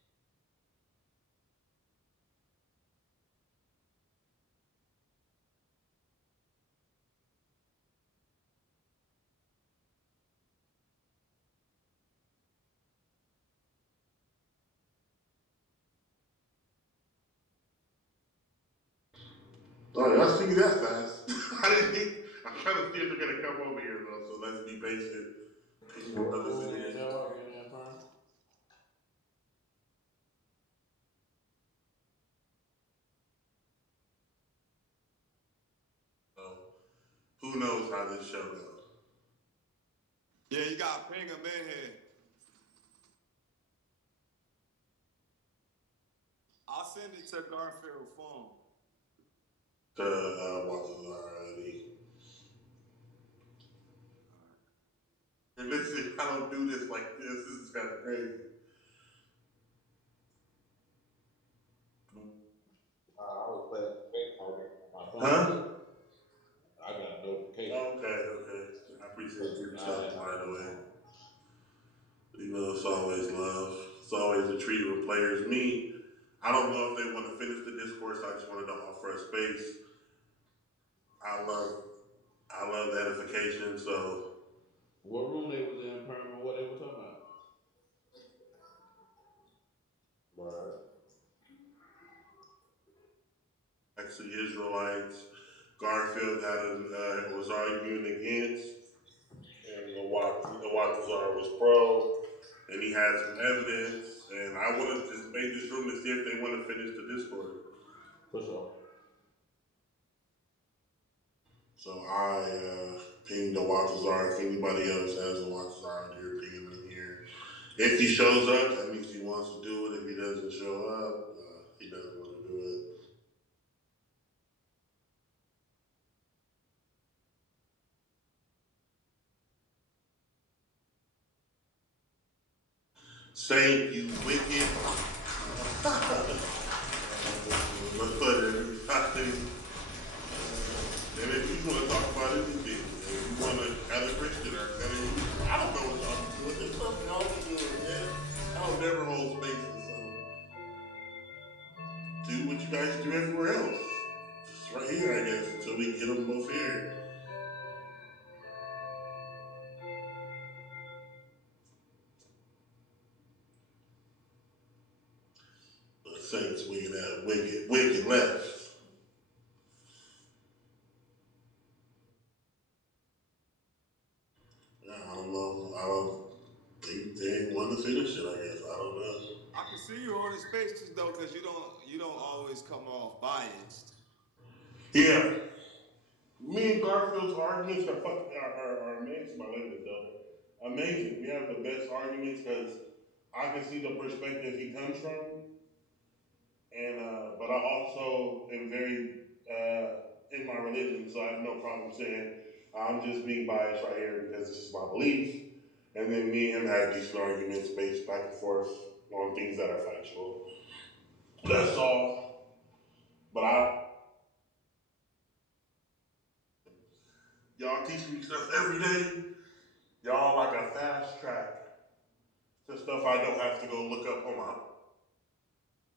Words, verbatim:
All right, let's figure that fast. I didn't think, I'm trying to see if they're going to come over here, though, so let's be patient. What is it? So, who knows how this show goes? Yeah, you got to ping him in here. I'll send it to Garfield phone. To uh, watch already. And listen, I don't do this like this. This is kind of crazy. Uh, I was playing Facebook. Huh? I got a notification. Okay, okay. I appreciate you shouting by the way. You know, it's always love. It's always a treat when players meet. I don't know if they want to finish the discourse. I just wanted to offer a space. I love, I love the edification. So, what room they was in, Perm, or what they were talking about? Right. Actually, Israelites. Garfield had a, uh, was arguing against, and the Watazar was pro, and he had some evidence. And I wanted to just make this room to see if they want to finish the Discord. For sure. So I uh, pinged the Watazar. If anybody else has a Watazar, they're pinging in here. If he shows up, that means he wants to do it. If he doesn't show up, uh, he doesn't want to do it. Saint, you wicked. And if you want to talk about anything, if you want to cut a Christian or cut a, I don't know what y'all be doing. There's something y'all be doing, man. I don't never hold spaces, so do what you guys do everywhere else. Just right here, I guess, until we get them both here. Saints winging that wicked, wicked left. I don't know. I don't think they want to finish it. I guess I don't know. I can see you on the spaces though, because you don't you don't always come off biased. Yeah. Me and Garfield's arguments are fucking are, are, are amazing. My language though, amazing. We have the best arguments because I can see the perspective he comes from. And uh, but I also am very uh, in my religion, so I have no problem saying I'm just being biased right here because this is my belief. And then me and him have decent arguments based back and forth on things that are factual. That's all. But I, y'all teach me stuff every day. Y'all like a fast track to stuff I don't have to go look up on my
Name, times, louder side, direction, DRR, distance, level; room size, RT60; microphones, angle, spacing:
voice 1, 19.7-25.2 25.9-27.0 36.4-36.6 37.4-38.7 50.0-51.7 55.6-58.3 62.1-62.3 65.2-65.5 67.7-68.6 69.0-70.7 72.4-75.8 76.4-79.7 81.2-81.7 82.5-84.2 94.1-95.2 95.5-98.7 99.6-102.0 102.7-107.5 111.8-122.8 133.0-134.7 135.4-139.9 140.3-148.1 148.5-150.1 152.2-154.0 154.5-156.8 166.0-168.7 174.8-176.1 176.8-179.8 184.4-185.3 185.6-185.8 186.4-190.1 190.6-192.7 193.3-195.3 196.7-199.1 199.5-199.9 200.3-202.3 202.7-205.4 205.9-208.8 209.1-210.9 211.4-212.3 213.3-213.7 217.6-219.2 220.0-221.5 222.7-224.5, equal, 5° right, -6 dB, 1.0 m, -33 dB
voice 2, 25.8-28.1 63.2-65.7 66.8-67.8 68.7-68.9 69.4-71.3 81.1-81.5 85.0-87.4 88.1-89.3 90.3-90.8 91.5-92.4 93.0-93.1 99.3-100.2 102.5-102.7 103.3-103.4 104.2-104.4 104.7-104.8 105.1-105.8 107.3-109.1, equal, 20° left, -1 dB, 0.6 m, -42 dB
voice 3, 40.5-42.0 46.7-48.5 54.3-54.6 179.5-183.8, right 5 dB, 80° right, 8 dB, 0.4 m, -38 dB
sound 1, 134.1-148.8, equal, 35° left, 1.1 m, -37 dB
sound 2, 144.8-161.2, left 3 dB, 75° left, 0.8 m, -42 dB
6.2 x 3.8 x 2.3 m, 0.90 s
head